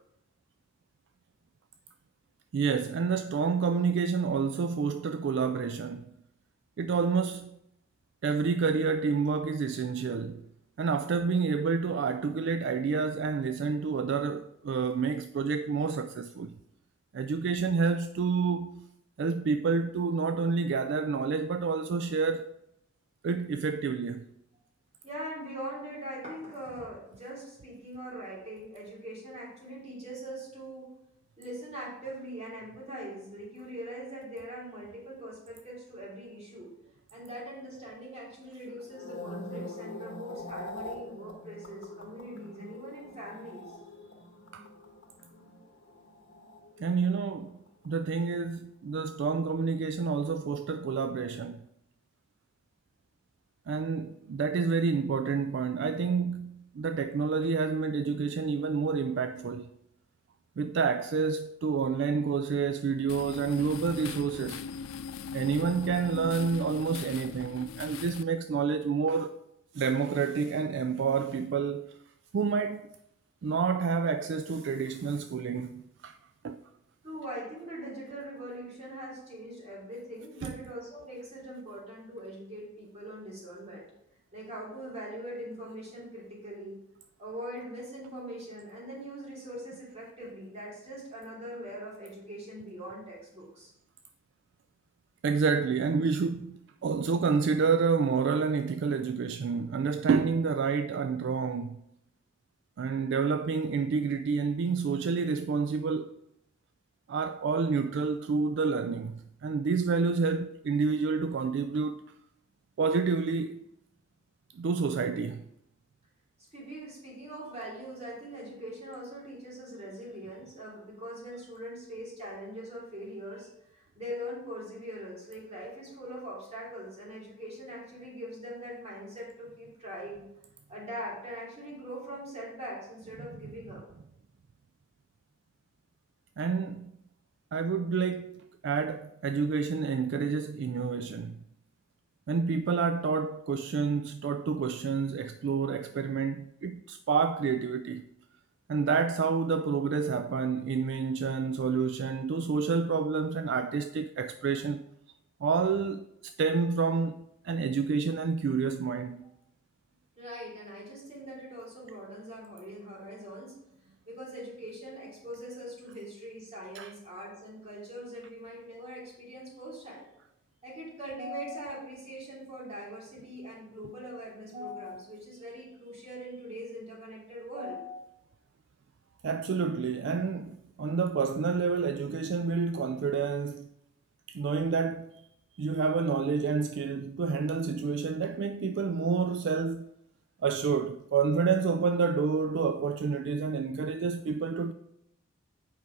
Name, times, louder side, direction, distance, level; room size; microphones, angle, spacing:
voice 1, 2.5-6.1 6.8-7.5 8.2-10.5 10.8-16.6 17.1-18.9 19.2-22.5 23.2-24.2 44.5-44.7 46.8-47.5 47.8-51.6 53.7-59.7 60.6-64.7 65.3-69.4 69.7-71.9 72.3-72.8 73.4-76.2 76.4-76.6 80.4-80.5 95.2-101.8 102.8-106.2 107.1-112.0 112.8-113.6 114.5-115.4 136.4-136.9 137.5-141.4 142.3-148.0 148.7-154.8 155.4-157.2 157.4-159.3 166.7-166.9 179.2-183.7 184.3-185.2 185.6-189.9 190.4-194.7, right 5 dB, 60° right, 0.3 m, -29 dB
voice 2, 25.0-30.9 31.4-36.7 37.1-43.8 77.0-83.8 84.3-86.8 87.2-93.7 116.5-130.2 130.7-133.8 160.2-163.5 164.0-170.1 170.6-178.0, equal, 30° right, 3.0 m, -42 dB
sound 1, 38.8-47.2 47.5-47.9, left 1 dB, 60° left, 1.4 m, -44 dB
sound 2, 63.1-68.2, left 6 dB, 85° left, 0.4 m, -40 dB
8.2 x 4.9 x 4.7 m
head